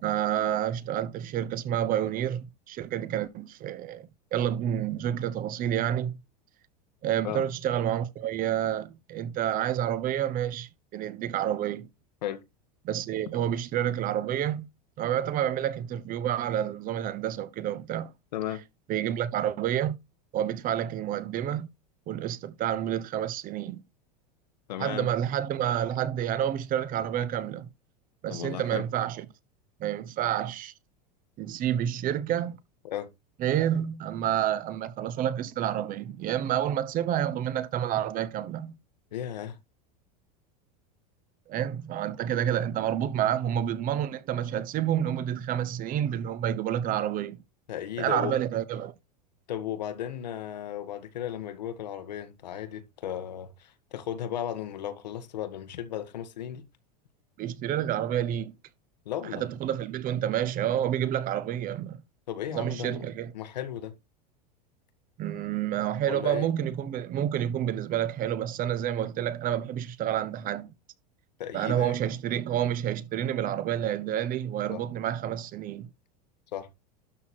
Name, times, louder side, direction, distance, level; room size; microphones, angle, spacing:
voice 1, 0.0-6.2 7.0-11.9 12.8-14.7 15.0-18.1 18.9-20.0 20.3-21.7 22.1-23.8 24.8-27.7 28.2-29.3 29.8-30.7 31.4-32.6 33.4-38.8 41.5-47.4 48.0-48.9 57.4-58.5 59.3-62.0 62.5-63.3 65.2-70.7 71.5-75.9, right 10 dB, 40° right, 1.1 m, -29 dB
voice 2, 24.7-25.1 28.3-28.8 32.8-33.1 39.1-39.6 47.7-48.4 49.5-56.6 59.0-59.5 62.3-63.1 63.3-63.9 66.1-66.5 71.4-72.0 74.7-74.8 76.5-76.7, left 10 dB, 85° left, 1.7 m, -35 dB
12.0 x 4.5 x 4.3 m
hypercardioid pair, 110°, 21 cm